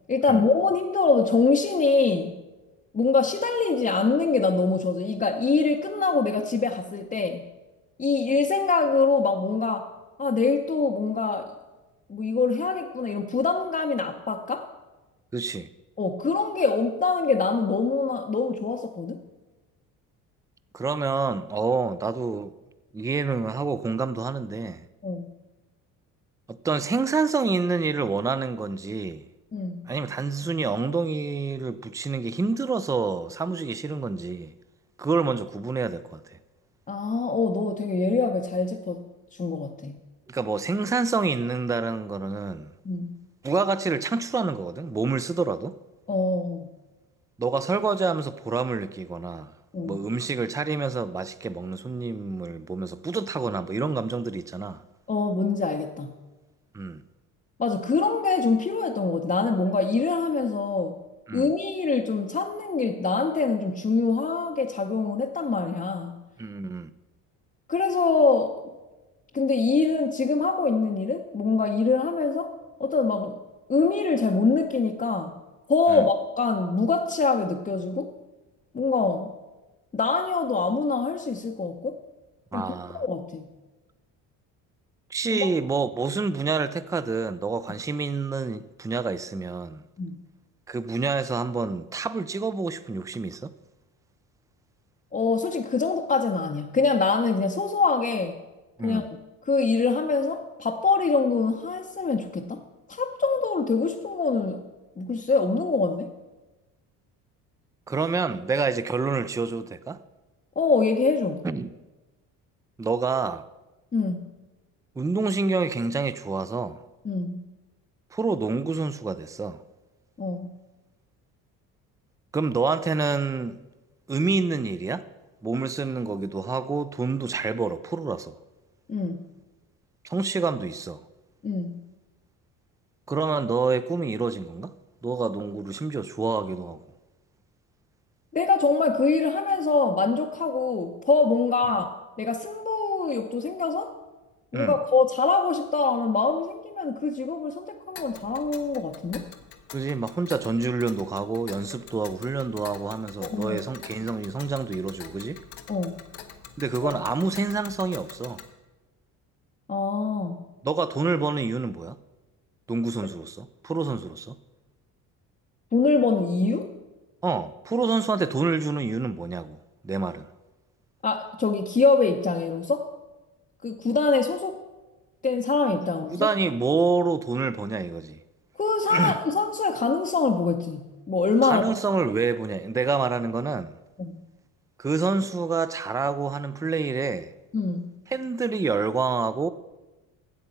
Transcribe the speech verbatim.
일단 몸은 힘들어도 정신이 뭔가 시달리지 않는 게 난 너무 좋아져. 그러니까 이 일을 끝나고 내가 집에 갔을 때 이 일 생각으로 막 뭔가 아, 내일 또 뭔가 뭐 이걸 해야겠구나 이런 부담감이나 압박감? 그렇지. 어, 그런 게 없다는 게 나는 너무나 너무 좋았었거든. 그러면, 어, 나도 이해는 하고 공감도 하는데, 어. 어떤 생산성이 있는 일을 원하는 건지, 응. 아니면 단순히 엉덩이를 붙이는 게 힘들어서 사무직이 싫은 건지, 그걸 먼저 구분해야 될 것 같아. 아, 어, 너 되게 예리하게 잘 짚어준 것 같아. 그러니까 뭐 생산성이 있는다는 거는 응. 부가가치를 창출하는 거거든? 몸을 쓰더라도. 어, 너가 설거지하면서 보람을 느끼거나, 뭐 어, 음식을 차리면서 맛있게 먹는 손님을 보면서 뿌듯하거나, 뭐 이런 감정들이 있잖아. 어, 뭔지 알겠다. 음, 맞아. 그런 게 좀 필요했던 것 같아. 나는 뭔가 일을 하면서 음, 의미를 좀 찾는 게 나한테는 좀 중요하게 작용을 했단 말이야. 음, 음. 그래서, 근데 이 일은, 지금 하고 있는 일은 뭔가 일을 하면서 어떤 막 의미를 잘 못 느끼니까 음. 더 약간 무가치하게 느껴지고 뭔가 나 아니어도 아무나 할 수 있을 것 같고 좀 그런 아, 것 같아. 혹시 뭐 무슨 분야를 택하든 너가 관심 있는 분야가 있으면 음. 그 분야에서 한번 탑을 찍어보고 싶은 욕심이 있어? 어, 솔직히 그 정도까지는 아니야. 그냥 나는 그냥 소소하게 음. 그냥 그 일을 하면서 밥벌이 정도는 했으면 좋겠다? 탑 정도로 되고 싶은 거는 글쎄 없는 것 같네? 그러면 내가 이제 결론을 지어줘도 될까? 어, 얘기해줘. 너가 응, 운동신경이 굉장히 좋아서 응, 프로 농구 선수가 됐어. 어. 그럼 너한테는 의미 있는 일이야? 몸을 쓰는 거기도 하고 돈도 잘 벌어, 프로라서. 응, 성취감도 있어. 응. 그러면 너의 꿈이 이루어진 건가? 너가 농구를 심지어 좋아하기도 하고. 내가 정말 그 일을 하면서 만족하고 더 응. 뭔가 내가 승부욕도 생겨서 뭔가 응. 더 잘하고 싶다라는 마음이 생기면 그 직업을 선택한 건 잘한 것 같은데? 그지? 막 혼자 전지훈련도 가고 연습도 하고 훈련도 하고 하면서 너의 성, 어, 개인적인 성장도 이루어지고, 그지? 어. 근데 그건 아무 생산성이 없어. 아, 너가 돈을 버는 이유는 뭐야? 농구 선수로서? 프로 선수로서? 돈을 버는 이유? 어, 프로 선수한테 돈을 주는 이유는 뭐냐고. 내 말은. 아, 저기 기업의 입장으로서? 그 구단에 소속된 사람의 입장으로서? 구단이 뭐로 돈을 버냐 이거지. 그 사람, 선수의 가능성을 보겠지. 뭐 얼마나. 가능성을 왜 보냐. 내가 말하는 거는 그 선수가 잘하고 하는 플레이에 음, 팬들이 열광하고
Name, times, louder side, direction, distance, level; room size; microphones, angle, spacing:
voice 1, 0.1-2.4 2.9-7.5 8.0-9.9 10.2-11.5 12.1-14.7 16.0-19.2 25.0-25.4 29.5-29.9 36.9-40.0 42.8-43.2 46.1-46.7 49.7-50.0 55.1-56.1 57.6-61.0 61.3-66.3 67.7-68.6 69.3-72.5 72.8-73.4 73.7-75.4 75.7-78.1 78.7-79.3 79.9-82.0 82.5-83.4 85.3-85.5 90.0-90.1 95.1-98.4 98.8-99.1 99.5-102.6 102.9-104.6 105.0-106.2 110.6-111.4 113.9-114.3 117.0-117.4 120.2-120.6 128.9-129.3 131.4-131.9 138.3-141.9 142.2-143.9 144.5-149.3 153.2-153.6 155.7-156.0 159.7-160.5 165.7-166.7 171.0-172.9 173.6-174.6 175.2-176.3 178.6-181.8 184.0-184.2 187.5-188.0, left 4 dB, 20° left, 0.7 m, -24 dB
voice 2, 15.3-15.7 20.7-22.5 22.9-24.8 26.5-29.2 29.9-34.5 35.0-36.4 40.3-42.7 43.4-45.8 47.4-49.5 49.8-54.8 56.7-57.0 61.3-61.5 66.4-66.9 75.9-76.0 82.5-83.0 85.1-89.8 90.7-93.5 98.8-99.1 107.9-110.0 111.4-111.8 112.8-113.5 115.0-116.8 118.1-119.6 122.3-123.6 124.1-125.1 125.4-128.3 130.0-131.0 133.1-134.7 135.0-136.8 141.6-141.7 144.5-144.8 149.7-155.4 156.6-158.4 160.6-162.0 162.7-164.4 167.2-169.6 169.8-170.3 176.1-178.2 178.9-179.2 181.4-183.7 184.8-187.3 188.1-189.5, right 4 dB, 10° right, 0.4 m, -27 dB
Tick, 147.9-158.5, left 9 dB, 85° left, 1.0 m, -45 dB
8.6 x 7.8 x 6.8 m
supercardioid pair, 80°, 38 cm